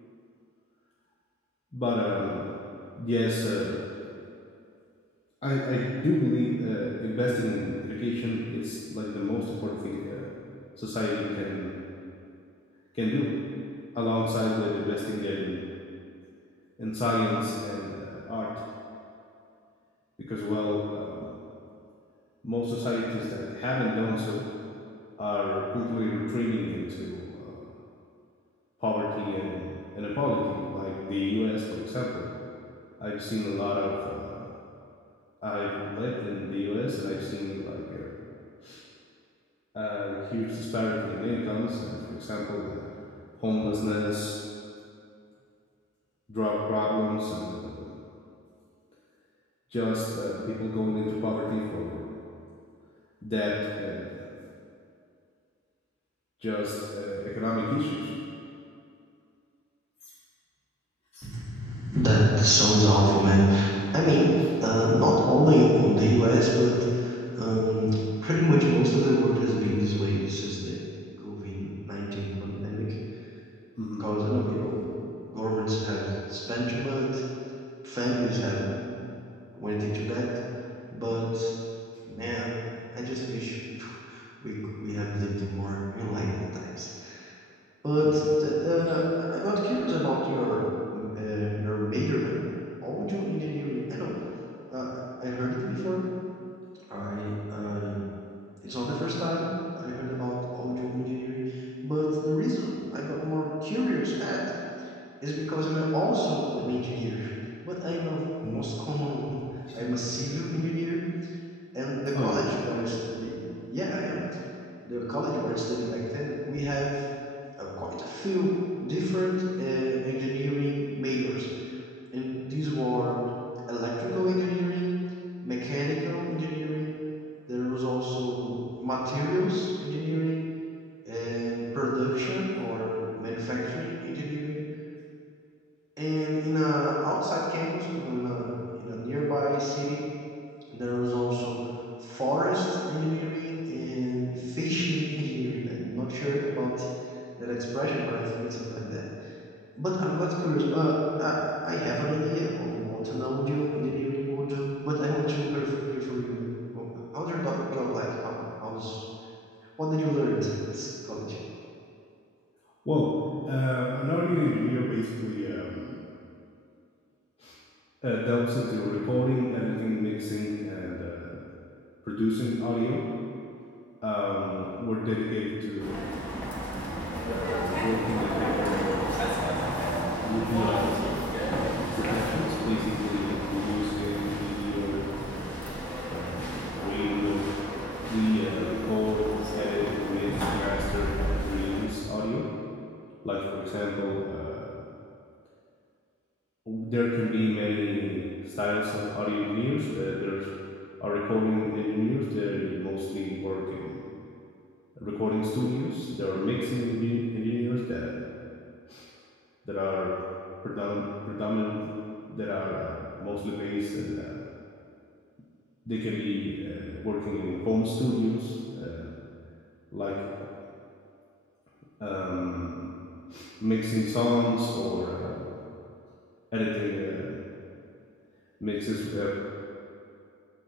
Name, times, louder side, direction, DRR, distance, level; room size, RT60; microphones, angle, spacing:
voice 1, 1.7-2.5 3.0-3.8 5.4-10.3 10.8-11.8 12.9-13.4 13.9-15.6 16.8-18.6 20.2-21.3 22.4-24.5 25.2-27.6 28.8-32.3 33.0-34.5 35.4-38.1 38.6-38.8 39.7-42.9 43.4-44.4 46.3-48.0 49.7-52.1 53.2-54.3 56.4-58.1 60.0-60.1 61.1-61.3 73.8-74.1 88.0-88.3 108.4-108.6 109.7-109.8 112.1-112.4 162.9-163.2 163.5-166.0 167.4-167.6 168.0-171.4 172.0-173.1 174.0-176.0 177.3-179.3 180.2-181.0 182.0-185.0 186.1-187.5 188.0-192.6 193.2-194.7 196.7-200.5 201.0-204.0 205.0-208.3 208.9-209.1 209.7-210.1 210.6-212.0 212.3-214.4 215.9-219.2 219.9-220.2 222.0-222.9 223.3-225.7 226.5-227.4 228.6-229.3, left 1 dB, 30° left, -6 dB, 0.7 m, -30 dB
voice 2, 61.2-70.8 71.2-72.9 74.0-77.2 77.8-79.0 79.6-80.3 80.9-81.5 82.0-82.6 82.9-87.3 87.8-90.6 90.9-92.4 92.8-94.1 94.7-96.1 96.9-98.0 98.6-104.4 105.2-107.3 107.6-109.4 109.7-111.0 111.7-113.4 113.7-114.4 114.8-117.0 117.6-121.7 122.1-123.2 123.7-124.9 125.4-126.9 127.5-130.4 131.0-134.6 136.0-140.0 140.7-141.6 142.0-146.9 147.4-149.1 149.8-156.9 157.1-159.0 159.8-161.4, equal, 15° right, -6 dB, 1.6 m, -28 dB
sound 1, 175.8-191.8, equal, 10° left, 1.1 m, -32 dB
6.7 x 4.7 x 6.8 m, 2.5 s
head